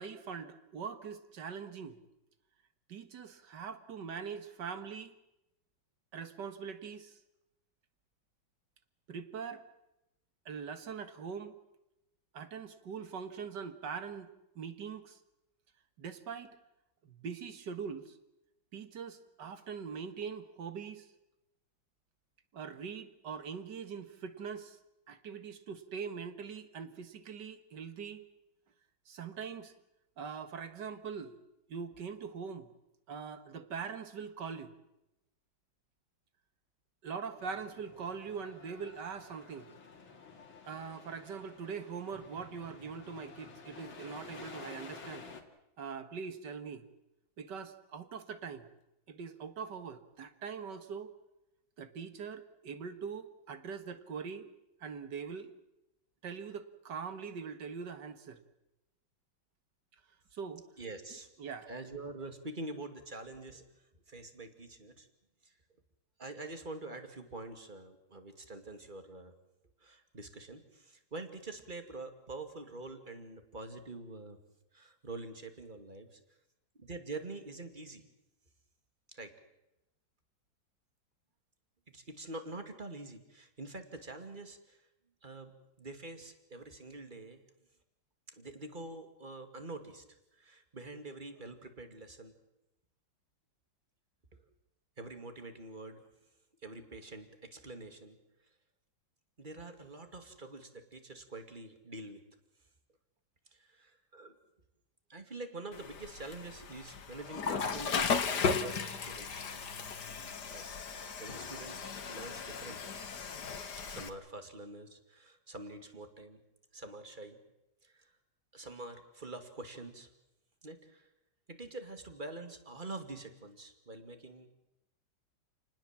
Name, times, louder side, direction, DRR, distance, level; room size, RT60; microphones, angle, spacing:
voice 1, 0.0-2.0 2.9-5.1 6.1-7.2 9.1-9.6 10.5-11.6 12.3-14.3 14.6-15.2 16.0-16.6 17.0-18.2 18.7-21.1 22.5-24.8 25.1-28.2 29.1-29.7 30.2-31.4 31.7-32.7 33.1-34.7 37.0-39.7 40.7-45.3 45.8-46.8 47.4-48.7 49.1-51.1 51.8-54.5 54.8-55.5 56.2-58.4 60.3-60.6 61.4-61.7, right 6 dB, 60° right, 10 dB, 2.2 m, -42 dB
sound 1, 37.4-45.4, left 4 dB, 85° left, 3.2 m, -52 dB
voice 2, 60.8-61.3 61.7-63.7 64.1-65.1 65.4-65.5 66.2-69.3 69.8-74.4 74.7-76.2 76.8-78.0 79.1-79.3 81.9-84.8 85.2-85.5 85.8-87.4 88.3-90.0 90.4-92.3 95.0-96.0 96.6-98.2 99.4-102.2 103.6-104.3 105.1-108.1 108.4-109.4 110.5-110.7 111.2-111.8 112.1-112.9 113.9-116.4 116.7-117.4 117.8-118.1 118.5-120.1 120.6-121.1 121.5-124.5, right 2 dB, 25° right, 7 dB, 2.6 m, -46 dB
Water / Toilet flush, 105.7-114.1, left 5 dB, 55° left, 2.0 m, -36 dB
29.5 x 19.5 x 7.5 m, 0.89 s
omnidirectional pair, 2.1 m